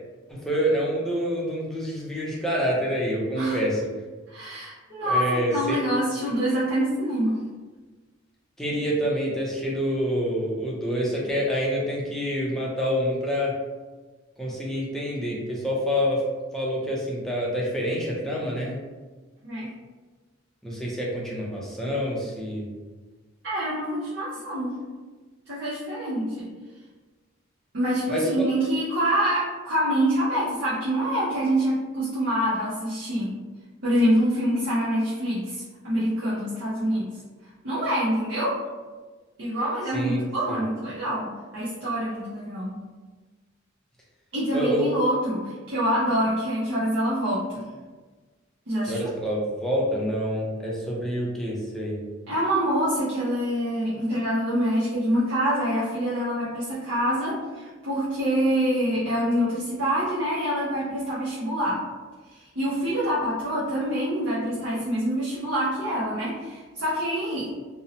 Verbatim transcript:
Foi, é um, do, um dos desvios de caráter aí, eu confesso. É, Então, legal, se- assistiu dois até no cinema. Queria também ter assistido o o dois, só que ainda tem que matar o um pra conseguir entender. O pessoal fala, falou que assim, tá, tá diferente a trama, né? É, Não sei se é continuação, se. é uma continuação, só que é diferente. Mas, tipo Mas assim, tem que ir com a, com a mente aberta, sabe? Que não é o que a gente é acostumado a assistir. Por exemplo, um filme que sai na Netflix, americano, dos Estados Unidos. Não é, entendeu? Igual, mas é muito sim, bom, é sim. muito legal. A história é muito legal. E também tem Eu, outro que eu adoro, que é Que Horas Ela Volta. Já que horas assistiu? que ela volta? Não. É sobre o que isso aí? É uma moça que ela é empregada doméstica de uma casa, aí a filha dela vai pra essa casa porque ela é em outra cidade, né? E ela vai prestar vestibular. E o filho da patroa também vai prestar esse mesmo vestibular que ela, né? Só que aí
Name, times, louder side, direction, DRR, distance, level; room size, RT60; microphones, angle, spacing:
voice 1, 0.3-3.8 5.1-5.8 6.2-6.3 8.6-13.6 14.4-16.2 16.5-18.8 20.6-22.7 28.1-28.5 39.9-40.6 44.5-45.0 48.8-52.0, equal, ahead, -4 dB, 0.5 m, -27 dB
voice 2, 4.3-7.4 19.4-19.7 23.4-24.7 25.5-26.5 27.7-33.3 33.8-37.1 37.6-38.6 39.4-42.7 44.3-47.6 48.7-49.1 52.3-61.8 62.3-67.5, equal, 65° right, -10 dB, 0.7 m, -26 dB
2.6 x 2.0 x 2.7 m, 1.3 s
head